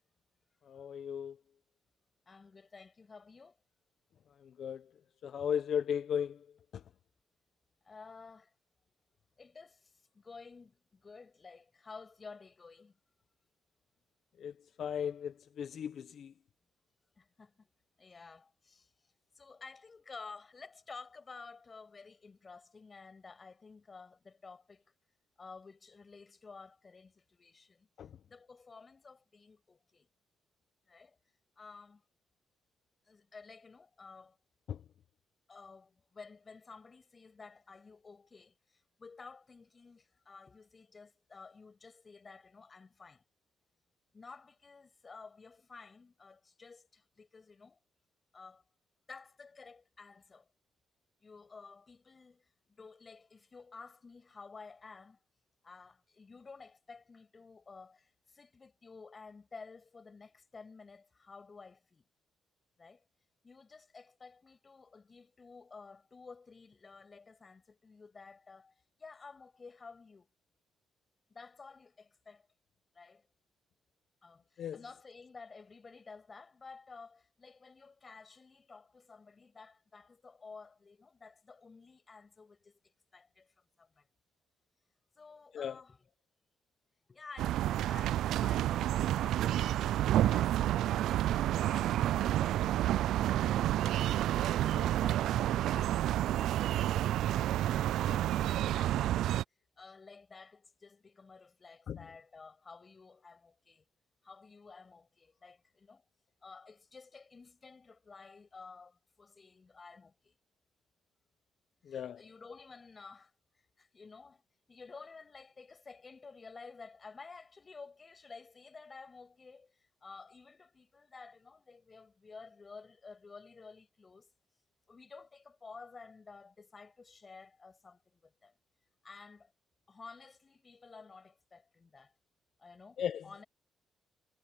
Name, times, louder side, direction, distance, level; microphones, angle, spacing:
voice 1, 0.7-1.4 4.4-4.9 5.2-6.5 6.7-6.8 14.4-14.5 14.8-16.3 28.0-28.1 34.7-34.8 74.6-74.8 85.5-85.8 94.7-94.9 101.9-102.0 111.8-112.2 133.0-133.3, left 8 dB, 65° left, 1.1 m, -36 dB
voice 2, 2.3-3.6 7.8-8.5 9.4-13.0 17.1-17.7 18.0-18.9 19.3-24.8 25.4-27.9 28.2-30.1 30.9-31.2 31.6-32.0 33.1-34.4 35.5-43.2 44.1-47.8 48.3-48.6 49.1-50.5 51.2-55.2 55.6-62.0 62.8-63.0 63.4-70.3 71.3-72.5 72.9-73.3 74.2-82.8 83.1-84.1 85.1-86.0 87.0-93.2 93.9-99.3 99.8-103.9 104.2-106.0 106.4-110.3 111.9-113.3 113.8-114.4 114.7-124.3 124.9-128.5 129.0-129.5 129.9-132.1 132.6-133.4, left 4 dB, 35° left, 6.3 m, -53 dB
sound 1, 87.4-99.4, right 13 dB, 80° right, 0.4 m, -29 dB
cardioid pair, 90°, 0 cm